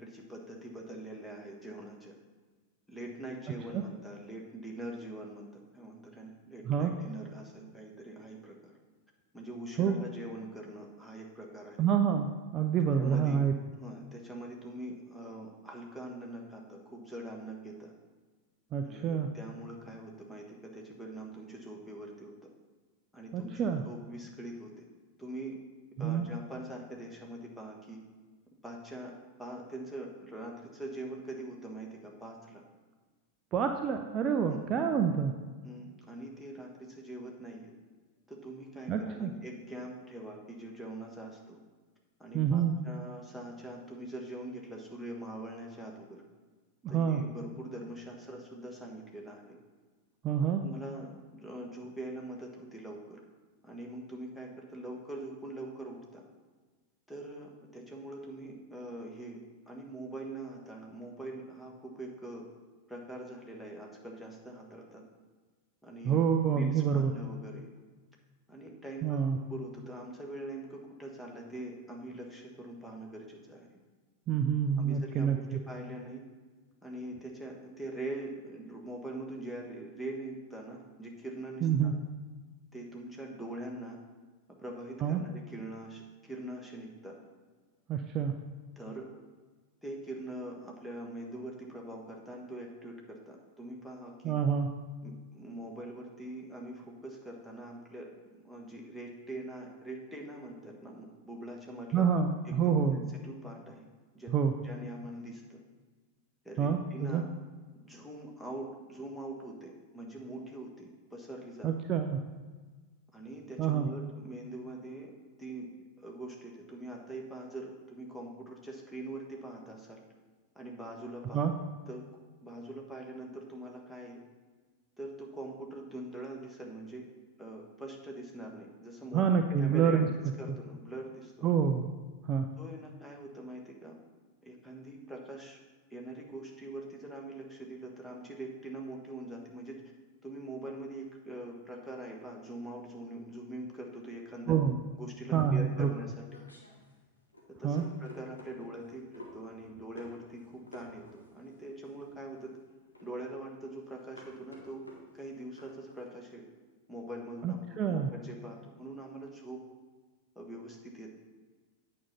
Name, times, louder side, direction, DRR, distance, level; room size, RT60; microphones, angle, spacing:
voice 1, 0.0-2.2 2.9-5.5 5.7-8.7 9.3-11.9 13.0-13.4 13.8-17.9 18.8-22.3 23.1-24.8 25.2-25.6 26.0-28.0 28.6-29.1 29.4-32.6 34.5-34.7 35.6-37.7 38.3-41.6 42.2-46.2 46.9-49.6 50.6-53.2 53.6-56.2 57.1-59.4 59.7-62.4 62.9-65.0 65.8-67.7 68.5-73.8 74.8-76.2 76.8-81.9 82.7-84.0 84.6-87.2 88.8-89.1 89.8-94.4 95.0-98.1 98.4-102.1 102.4-103.8 104.1-104.3 104.6-105.6 106.4-107.3 107.8-111.7 113.1-115.1 115.4-120.0 120.5-121.5 121.9-122.0 122.4-124.2 125.0-127.1 127.4-129.3 129.6-130.1 130.4-131.5 132.6-134.0 134.4-135.6 135.9-139.8 140.2-144.6 145.0-146.2 147.6-152.6 153.0-154.9 155.1-156.4 156.9-159.6 160.3-161.1, right 1 dB, 5° left, -1 dB, 1.4 m, -43 dB
voice 2, 11.8-13.5 18.7-19.3 23.3-23.8 26.0-26.3 33.5-35.3 38.9-39.3 42.3-42.8 46.8-47.2 50.2-50.6 66.0-67.1 69.0-69.4 74.3-75.6 81.6-81.9 85.0-85.2 87.9-88.3 94.2-94.7 101.9-103.0 104.3-104.5 106.6-107.2 111.6-112.2 113.6-113.9 121.3-121.5 129.1-130.1 131.4-131.9 132.2-132.5 144.5-144.8 145.3-145.9 147.6-147.8 157.4-158.1, right 7 dB, 30° right, 5 dB, 0.5 m, -28 dB
sound 1, 145.6-156.0, left 1 dB, 80° left, 1.1 m, -52 dB
8.7 x 5.4 x 4.2 m, 1.3 s
figure-of-eight pair, 90°, 0 cm